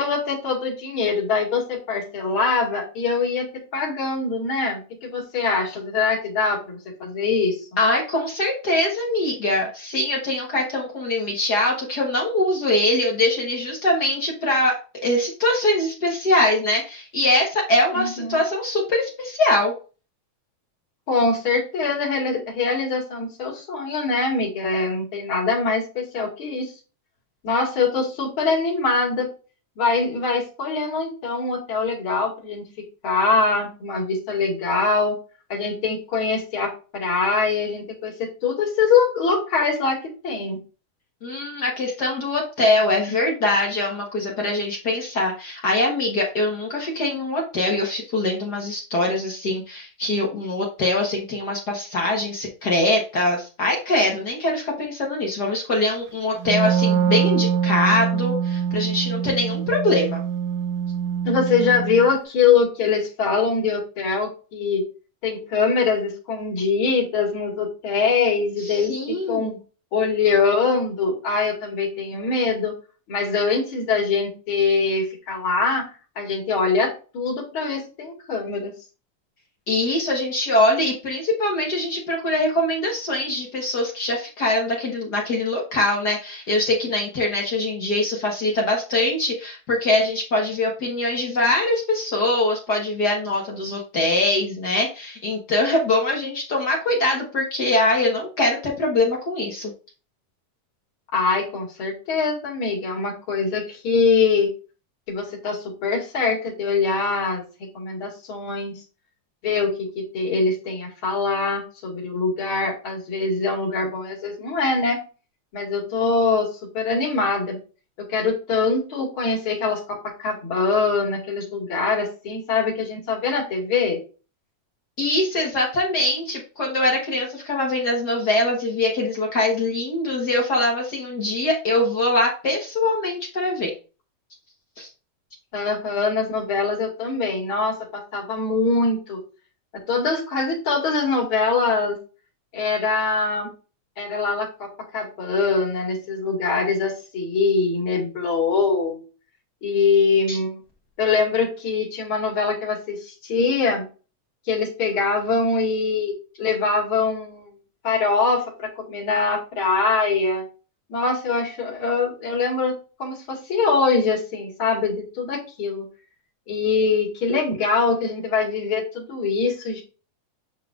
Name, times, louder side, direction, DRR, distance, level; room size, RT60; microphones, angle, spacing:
voice 1, 0.0-7.7 17.9-18.4 21.1-26.7 27.4-29.3 29.8-35.2 35.5-40.6 43.1-43.2 61.2-64.8 65.2-69.6 69.9-72.7 73.1-75.9 76.2-78.7 101.1-104.5 105.1-107.4 107.7-108.7 109.4-115.0 115.5-117.6 118.0-124.0 135.5-139.2 139.7-142.0 142.5-143.5 144.0-149.0 149.6-150.6 151.0-153.8 154.5-157.5 157.8-160.5 160.9-162.7 163.0-165.9 166.5-169.8, left 4 dB, 40° left, -1 dB, 2.7 m, -23 dB
voice 2, 7.8-14.7 15.0-19.7 41.2-60.2 68.6-69.6 79.7-99.7 125.0-133.7 134.8-134.9 150.3-150.4, left 2 dB, 60° left, -1 dB, 1.1 m, -23 dB
Wind instrument woodwind instrument, 56.4-62.1, right 8 dB, 85° right, 2.3 m, -24 dB
8.5 x 5.6 x 2.5 m, 0.34 s
omnidirectional pair, 3.8 m